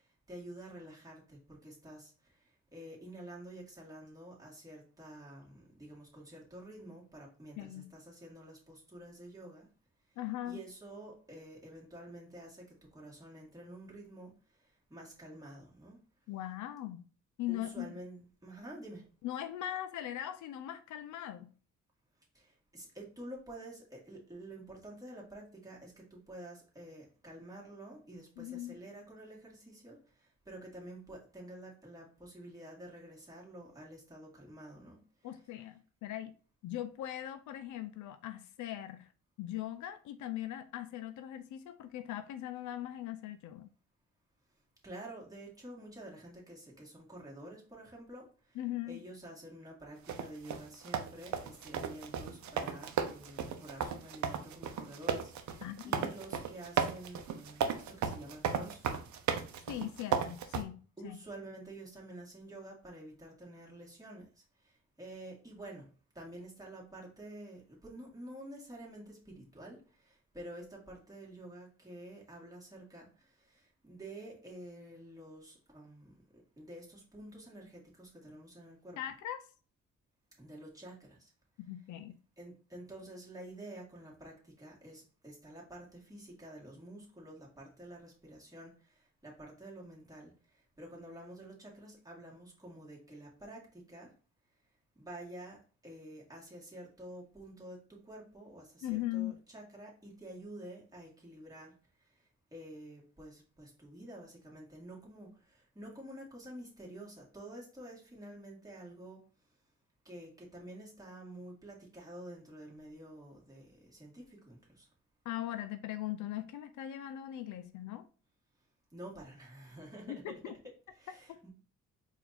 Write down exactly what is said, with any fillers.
te ayuda a relajarte porque estás eh, inhalando y exhalando a cierta, digamos, con cierto ritmo para mientras uh-huh. estás haciendo las posturas de yoga. Uh-huh. Y eso eh, eventualmente hace que tu corazón entre en un ritmo más calmado, ¿no? ¡Wow! Y no, Usualmente, ajá, dime. No es más acelerado, sino más calmado. Es, eh, tú lo puedes, eh, lo importante de la práctica es que tú puedas eh, calmarlo y después uh-huh. se acelera con el ejercicio, pero que también pu- tengas la, la posibilidad de regresarlo al estado calmado, ¿no? O sea, espera ahí, yo puedo, por ejemplo, hacer yoga y también hacer otro ejercicio porque estaba pensando nada más en hacer yoga. Claro, de hecho, mucha de la gente que, se, que son corredores, por ejemplo, uh-huh. ellos hacen una práctica de yoga siempre, estiramientos para eh, mejorar su habilidad como corredores. Y los que hacen eh, esto que se llama crossfit. Sí, cierto, sí. Usualmente sí. ellos también hacen yoga para evitar tener lesiones. Eh, y bueno, también está la parte, pues no, no necesariamente espiritual, pero esta parte del yoga que habla acerca de eh, los um, de estos puntos energéticos que tenemos en el cuerpo. ¿Chakras? De los chakras. Okay. En, entonces la idea con la práctica es, está la parte física de los músculos, la parte de la respiración, la parte de lo mental, pero cuando hablamos de los chakras hablamos como de que la práctica vaya eh, hacia cierto punto de tu cuerpo o hacia cierto uh-huh. chakra y te ayude a equilibrar Eh, pues, pues tu vida básicamente, no como, no como una cosa misteriosa. Todo esto es finalmente algo que, que también está muy platicado dentro del medio de, científico incluso. Ahora te pregunto, no es que me está llevando a una iglesia, ¿no? No, para nada.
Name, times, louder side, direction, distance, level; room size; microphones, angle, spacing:
voice 1, 0.3-2.1 2.7-9.7 10.4-12.6 12.9-14.3 14.9-16.0 17.5-19.0 22.3-30.0 30.5-35.0 44.8-48.3 48.9-59.0 61.0-64.3 64.6-64.7 65.0-65.9 66.2-76.2 76.6-79.0 80.4-81.3 82.4-90.3 90.8-93.6 93.9-94.1 95.0-95.6 95.8-101.7 102.5-109.2 110.1-114.9 118.9-120.2 120.6-121.5, right 1 dB, 10° right, 2.0 m, -49 dB
voice 2, 7.6-7.9 10.2-10.6 16.3-17.0 17.4-17.9 19.2-21.5 28.4-28.7 35.2-36.3 36.6-39.1 39.4-43.7 48.6-49.0 55.6-56.1 59.7-61.2 79.0-79.4 81.6-82.1 98.8-99.3 115.3-118.0 120.1-120.5, left 13 dB, 75° left, 0.5 m, -40 dB
sound 1, 50.1-60.6, right 7 dB, 70° right, 0.7 m, -35 dB
4.4 x 2.6 x 4.1 m
cardioid pair, 90°, 30 cm